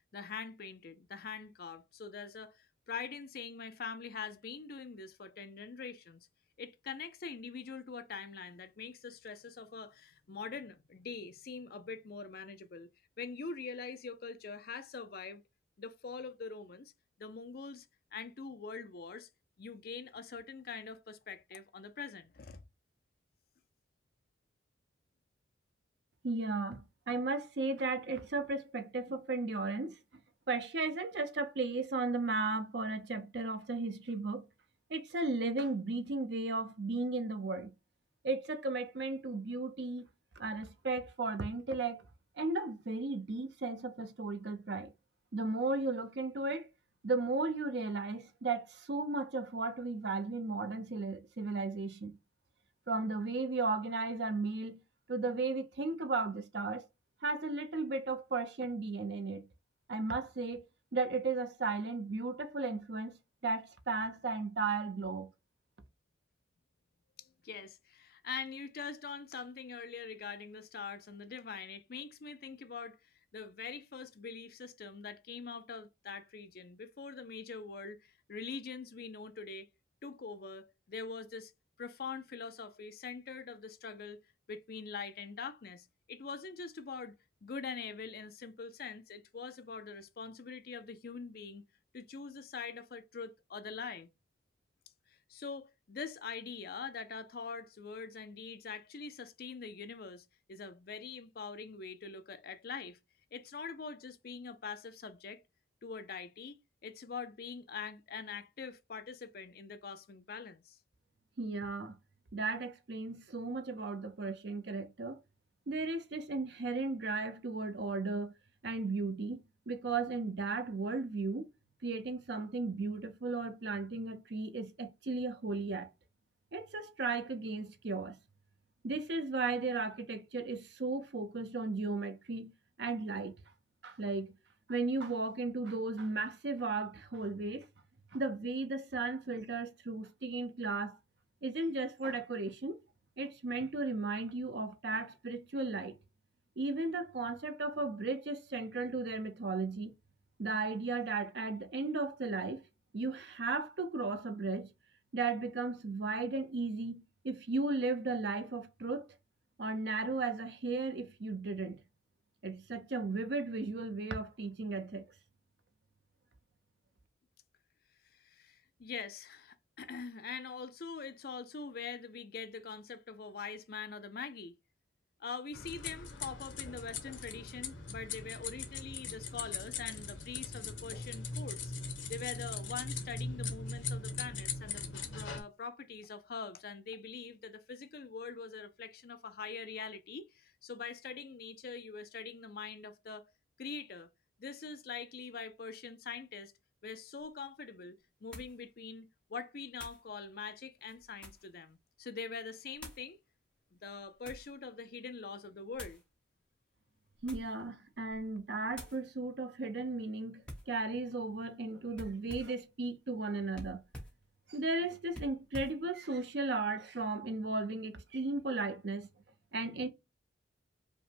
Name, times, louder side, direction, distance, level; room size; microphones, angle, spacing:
voice 1, 0.1-6.3 6.6-12.9 13.2-15.4 15.8-16.9 17.2-17.9 18.1-19.3 19.6-22.6 67.2-73.0 73.3-79.7 80.0-81.5 81.8-84.2 84.5-91.6 91.9-94.1 95.3-103.0 103.3-105.4 105.8-110.8 168.1-174.6 175.2-181.7 182.1-193.3 193.6-194.1 194.4-196.5 196.8-198.0 198.2-203.2 203.7-206.0, left 5 dB, 55° left, 0.5 m, -44 dB
voice 2, 26.2-29.9 30.5-34.4 34.9-37.7 38.2-40.1 40.4-42.0 42.4-44.9 45.3-46.7 47.0-52.2 52.9-54.8 55.1-56.9 57.2-59.5 59.9-60.6 60.9-65.3 111.4-111.9 112.3-115.2 115.7-118.3 118.6-121.5 121.8-125.9 126.5-128.1 128.8-132.5 132.8-133.3 133.8-134.3 134.7-137.7 138.1-141.0 141.4-142.8 143.2-146.0 146.6-149.9 150.4-152.6 152.9-154.7 155.1-159.0 159.6-161.8 162.4-165.0 207.2-213.8 214.5-219.1 219.5-219.9, right 3 dB, 65° right, 0.7 m, -35 dB
sound 1, 175.5-185.4, left 4 dB, 85° left, 0.9 m, -40 dB
sound 2, 197.2-197.3 198.3-198.6 199.7-200.1 200.8-201.5 202.8-203.1 203.8-204.5 205.7-206.0 207.1-207.6 208.0-208.3 208.7-209.0 210.4-210.7 211.9-212.6 213.5-214.2 215.1-215.8, equal, 5° left, 1.0 m, -48 dB
5.1 x 2.2 x 3.3 m
head